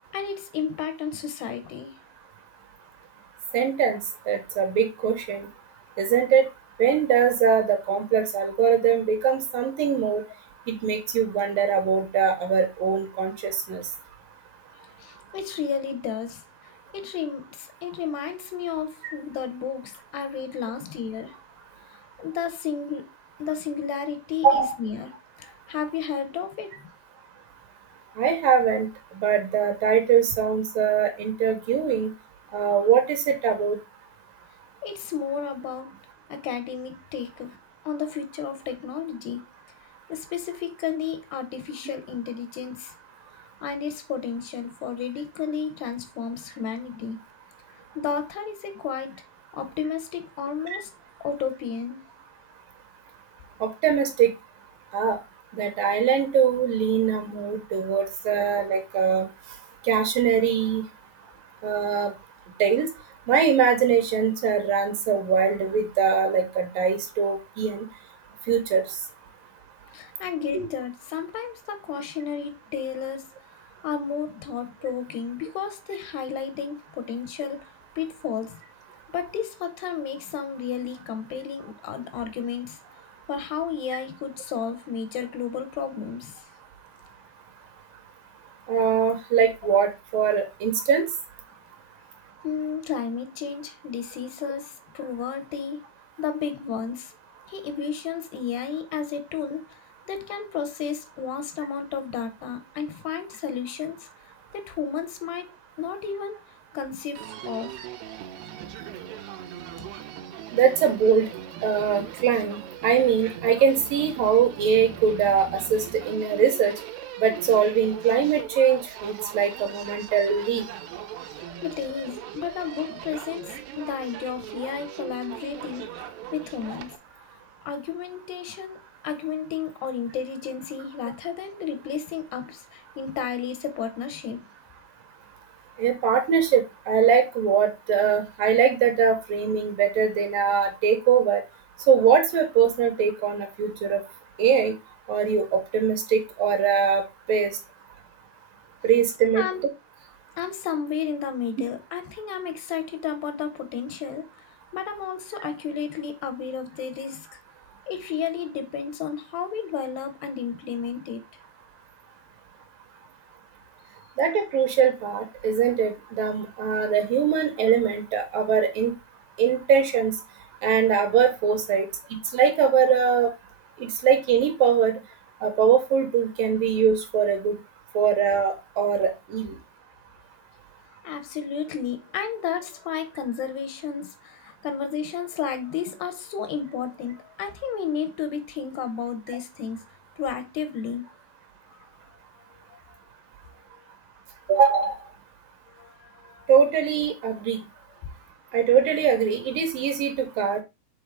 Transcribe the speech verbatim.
and its impact on society. Sentence, that's a big question, isn't it? When does uh, the complex algorithm become something more? It makes you wonder about uh, our own consciousness. It really does. It, rem- it reminds me of the books I read last year. The, sing- the singularity is near. Have you heard of it? I haven't, but the title sounds uh, intriguing. Uh, what is it about? It's more about academic take on the future of technology, specifically artificial intelligence and its potential for radically transforms humanity. The author is a quite optimistic, almost utopian. Optimistic. Ah, that I learn to lean uh, more towards uh, like uh, cautionary uh, tales. My imagination uh, runs uh, wild with uh, like a dystopian futures. I get that sometimes the cautionary tales are more thought provoking because they highlighting potential pitfalls. But this author makes some really compelling ar- arguments for how A I could solve major global problems. Uh, like what, for instance? Hmm, climate change, diseases, poverty, the big ones. He envisions A I as a tool that can process vast amount of data and find solutions that humans might not even conceive of. That's a bold uh, climb. I mean, I can see how A I could uh, assist in uh, research, but solving climate change feels like a monumental leap. It is, but the book presents the idea of A I collaborating with humans, argumentation, augmenting our intelligence rather than replacing us entirely. It's a partnership. A partnership. I like what uh, I like that uh, framing better than a takeover. So, what's your personal take on the future of A I? Are you optimistic or uh, pes- I'm pessimistic? I'm somewhere in the middle. I think I'm excited about the potential, but I'm also accurately aware of the risk. It really depends on how we develop and implement it. That a crucial part, isn't it? The uh, the human element, uh, our in, intentions and our foresights. It's like our uh, it's like any power, a powerful tool can be used for a good for uh, or evil. Absolutely, and that's why conservations conversations like this are so important. I think we need to be think about these things proactively. Totally agree. I totally agree. It is easy to cut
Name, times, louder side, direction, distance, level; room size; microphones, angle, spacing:
voice 1, 0.1-1.9 15.0-16.4 16.9-21.4 21.9-23.1 23.4-25.1 25.4-26.9 34.8-35.9 36.3-37.6 37.8-39.4 40.1-42.9 43.6-47.2 48.0-49.2 49.5-50.9 51.2-52.0 69.9-73.3 73.8-77.6 78.0-78.6 79.1-82.8 83.3-86.3 92.4-95.8 96.2-97.1 97.5-99.8 100.1-104.1 104.5-105.5 105.8-106.4 106.7-107.2 107.5-107.8 121.3-126.9 127.7-134.4 149.4-149.6 150.4-154.3 154.7-157.3 157.9-161.2 181.0-189.8 190.2-191.0 192.7-192.8 195.8-196.5, left 7 dB, 90° left, 3.1 m, -32 dB
voice 2, 3.5-4.0 4.3-5.5 6.0-6.5 6.8-10.2 10.7-13.8 19.0-19.1 24.4-24.7 28.2-28.9 29.2-32.1 32.5-33.8 53.6-54.3 54.9-55.2 55.5-59.3 59.8-60.8 61.6-62.1 62.6-62.9 63.3-67.9 68.5-68.8 70.5-70.7 88.7-91.1 110.5-111.3 111.6-116.8 117.2-120.6 135.8-141.4 141.9-144.0 144.4-144.7 145.1-147.6 148.8-149.4 164.2-168.9 169.4-170.1 170.6-171.9 172.3-173.3 173.8-175.0 175.4-177.6 177.9-179.6 194.5-195.0 196.5-197.6 198.5-200.6, right 7 dB, 75° right, 2.3 m, -22 dB
Human voice, 107.2-127.0, right 11 dB, 90° right, 2.8 m, -39 dB
7.4 x 4.1 x 3.4 m
omnidirectional pair, 4.6 m